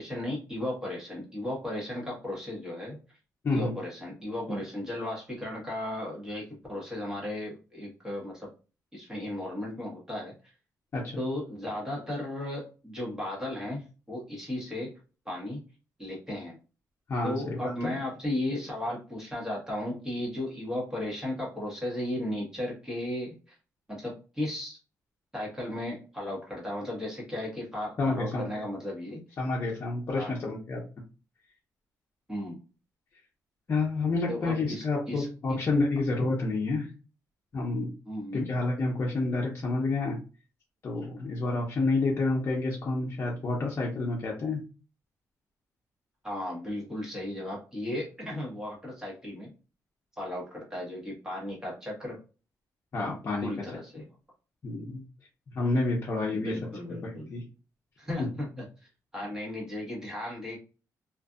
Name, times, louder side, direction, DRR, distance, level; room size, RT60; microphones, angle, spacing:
voice 1, 0.0-3.0 3.5-8.5 8.9-10.3 11.2-14.9 15.2-15.6 16.0-16.6 17.2-23.5 23.9-24.8 25.3-29.2 30.1-30.3 32.3-32.6 34.3-35.6 38.1-38.5 46.2-49.5 50.2-52.2 53.4-54.0 56.3-57.3 58.0-58.6 59.1-60.6, left 1 dB, 10° right, -4 dB, 1.1 m, -35 dB
voice 2, 17.1-17.9 28.0-28.6 29.4-30.8 33.7-36.9 37.5-37.9 38.3-40.2 40.8-44.7 52.9-53.8 54.6-55.0 55.5-56.6 57.0-57.4 58.2-58.3, left 3 dB, 40° left, -3 dB, 0.7 m, -29 dB
2.5 x 2.4 x 2.3 m, 0.33 s
cardioid pair, 135°, 6 cm